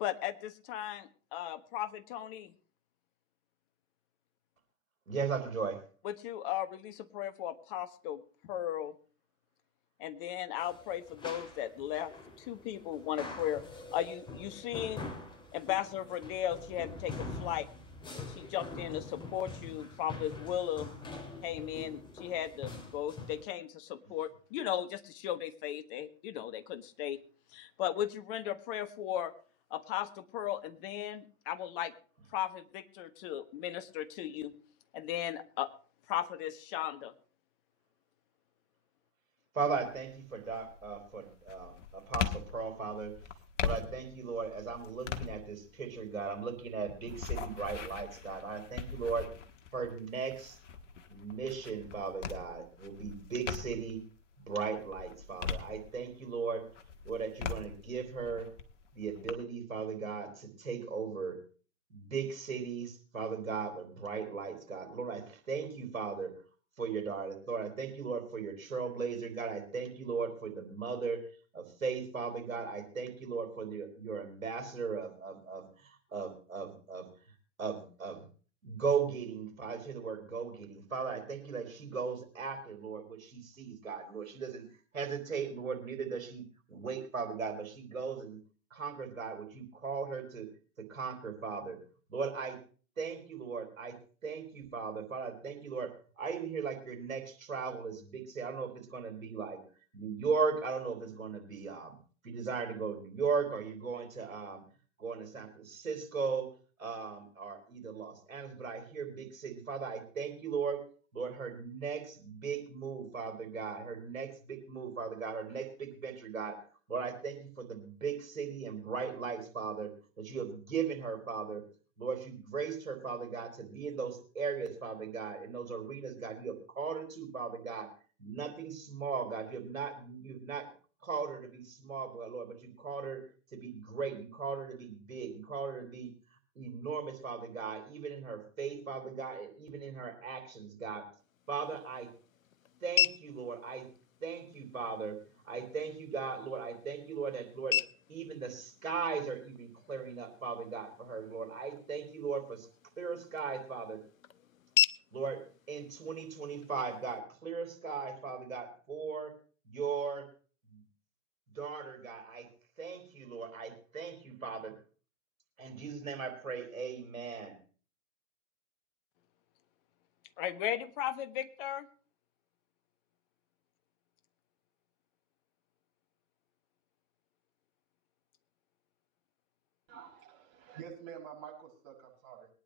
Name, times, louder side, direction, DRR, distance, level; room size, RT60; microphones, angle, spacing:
voice 1, 0.0-2.5 6.0-8.9 10.0-12.1 12.4-13.6 13.9-15.1 15.5-17.7 18.3-20.9 21.4-27.2 27.5-29.3 29.7-31.9 32.3-34.5 34.9-35.7 36.1-37.1 170.4-171.9, left 11 dB, 45° left, 11 dB, 1.4 m, -36 dB
voice 2, 5.1-5.8 39.5-43.1 43.6-49.3 49.7-50.6 51.1-54.0 54.4-56.7 57.0-58.5 58.9-61.4 61.9-66.3 66.8-71.2 71.5-77.1 77.6-78.3 78.6-84.6 84.9-86.4 86.7-88.4 88.7-90.5 90.8-91.8 92.1-92.6 93.0-99.6 99.9-102.0 102.2-104.6 105.0-106.5 106.8-110.8 111.1-116.6 116.9-121.6 122.0-127.9 128.2-130.7 131.0-133.2 133.5-136.1 136.6-141.1 141.5-142.1 142.8-143.9 144.2-145.2 145.4-147.8 148.1-152.7 153.0-154.0 155.1-159.3 159.6-160.3 160.6-160.8 161.5-162.5 162.8-164.8 165.6-167.6, right 5 dB, 80° right, 4 dB, 4.0 m, -38 dB
sound 1, 10.6-23.4, left 3 dB, 10° left, 2.2 m, -45 dB
sound 2, 39.6-40.0 40.5-54.0 54.5-56.3 56.7-59.3, left 6 dB, 60° left, 1.7 m, -40 dB
sound 3, 141.2-157.2, left 10 dB, 80° left, 0.7 m, -38 dB
voice 3, 179.9-182.5, right 9 dB, 40° right, -1 dB, 6.7 m, -48 dB
22.0 x 10.0 x 3.1 m, 0.39 s
figure-of-eight pair, 110°, 40 cm